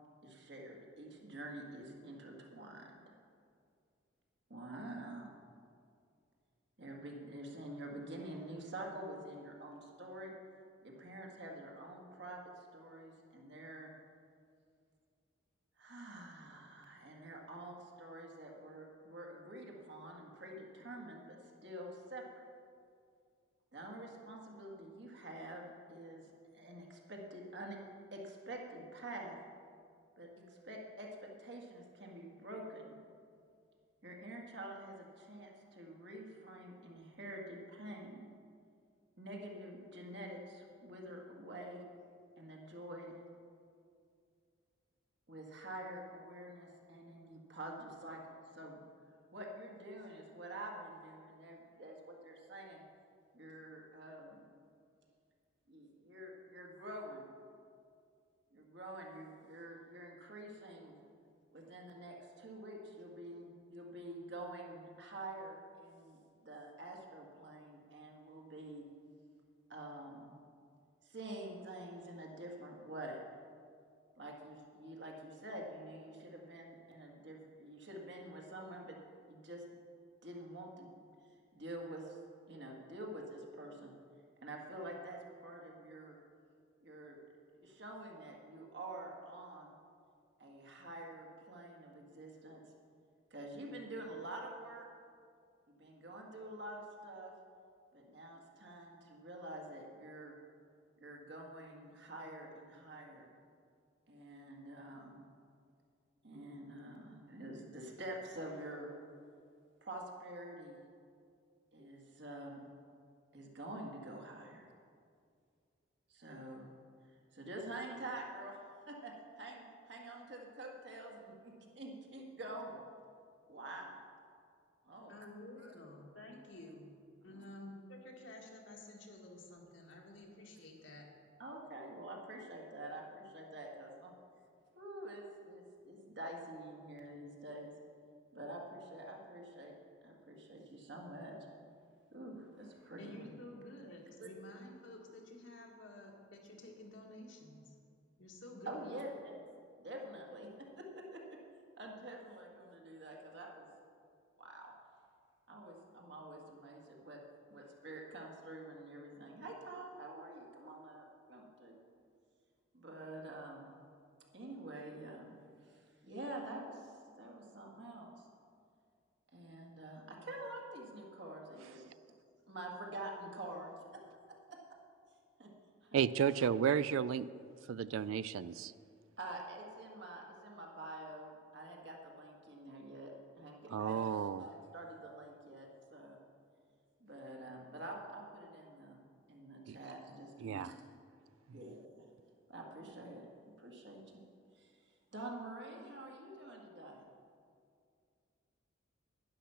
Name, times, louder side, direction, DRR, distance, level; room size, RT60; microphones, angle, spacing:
voice 1, 0.2-3.1 4.5-5.3 6.8-10.3 10.8-13.9 15.8-21.4 21.6-22.4 23.7-27.8 28.1-29.4 30.2-33.0 34.0-38.3 39.2-41.8 42.4-43.2 45.3-48.8 49.3-52.8 53.3-54.5 55.7-57.3 58.5-61.0 61.5-68.8 69.7-70.3 71.0-73.2 74.2-79.0 79.3-79.6 80.2-80.9 81.5-82.2 82.5-83.9 84.4-86.2 86.8-87.2 87.6-89.8 90.4-92.6 93.3-94.9 95.7-97.3 97.9-100.3 101.0-103.3 104.1-105.2 106.2-108.9 109.8-110.8 111.7-112.6 113.3-114.7 116.1-116.7 117.3-118.6 118.9-122.8 123.5-124.0 124.8-125.1 125.6-125.7 127.2-127.4 131.4-134.1 134.7-137.7 138.3-139.7 140.0-141.4 142.1-143.3 144.2-144.3 148.7-149.3 149.8-151.4 151.8-153.7 154.4-154.7 155.5-157.2 157.5-161.8 162.7-163.7 164.3-165.3 165.7-166.9 167.2-168.3 169.3-172.0 172.5-174.0 174.5-174.6 175.4-175.5 175.8-176.0 179.2-186.2 187.0-189.0 189.3-190.7 191.5-192.1 192.5-193.2 193.6-194.2 194.6-194.7 195.1-197.1, right 1 dB, 60° right, 0 dB, 1.9 m, -48 dB
voice 2, 125.1-126.9 127.2-131.1 143.0-147.7 148.2-148.9, left 1 dB, 65° left, 0 dB, 1.9 m, -52 dB
voice 3, 175.9-177.3 177.7-178.7 183.7-184.4 189.7-189.8 190.4-190.7, right 8 dB, 90° right, 16 dB, 0.3 m, -33 dB
11.5 x 10.5 x 5.8 m, 2.3 s
head